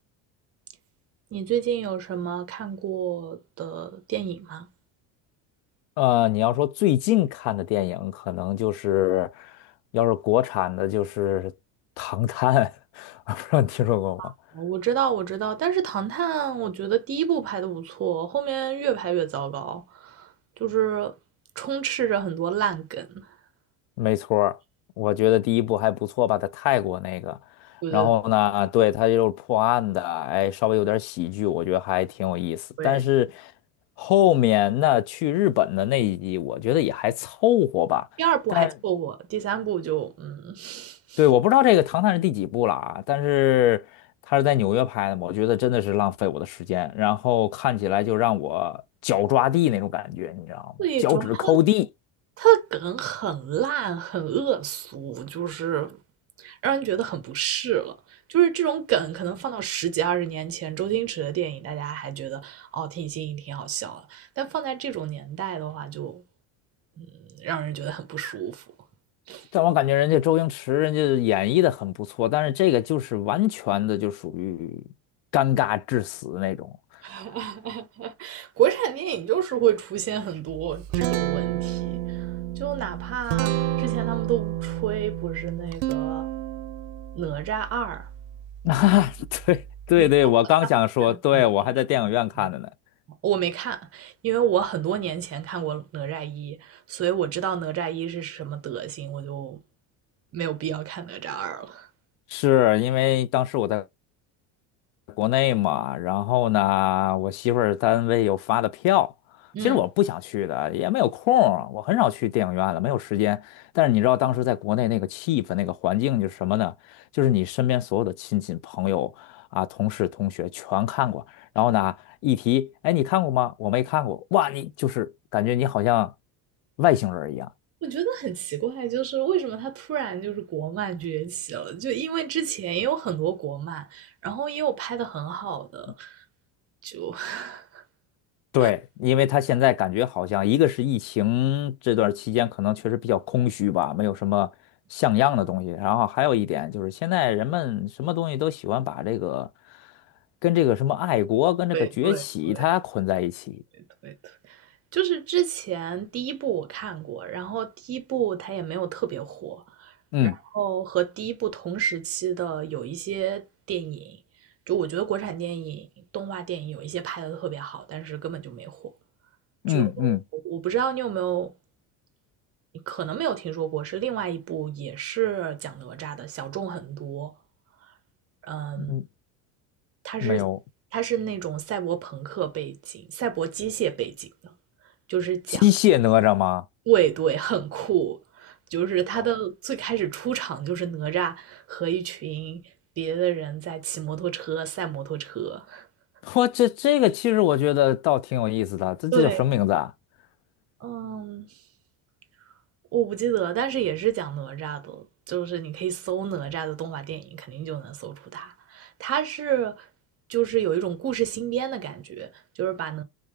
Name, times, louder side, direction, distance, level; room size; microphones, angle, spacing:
voice 1, 1.3-4.7 14.2-20.3 20.6-21.2 21.6-23.4 27.8-28.1 32.8-33.0 38.2-41.2 50.8-51.6 52.4-56.0 56.4-66.2 67.0-68.6 69.3-69.5 77.0-86.3 87.1-88.1 90.0-90.1 91.0-91.7 92.4-92.5 93.2-99.6 100.3-101.9 109.5-109.8 127.8-136.2 136.8-137.8 138.6-138.7 151.7-152.7 154.0-159.9 160.2-164.2 164.7-168.9 169.7-171.5 172.7-177.3 178.4-179.0 180.0-180.4 180.9-184.5 185.1-185.6 186.9-195.9 199.1-199.4 200.8-201.6 202.9-209.9 210.3-213.0, right 11 dB, 35° right, 0.8 m, -28 dB
voice 2, 6.0-9.5 9.9-11.5 12.0-14.3 24.0-24.6 25.0-27.4 27.9-33.5 34.0-38.1 38.5-38.7 41.2-43.8 44.3-50.7 51.0-51.9 69.5-74.8 75.3-76.7 88.6-89.6 89.9-92.7 102.3-103.9 105.2-109.1 109.6-116.7 117.1-121.2 121.6-122.0 122.2-126.1 126.8-127.5 138.5-144.5 144.9-149.5 150.4-153.6 160.1-160.4 169.6-170.2 178.8-179.1 180.2-180.6 185.5-186.6 196.2-199.9, left 14 dB, 80° left, 0.5 m, -23 dB
Guitar, 80.5-90.2, right 14 dB, 70° right, 0.6 m, -31 dB
3.7 x 3.5 x 3.2 m
cardioid pair, 160°, 43 cm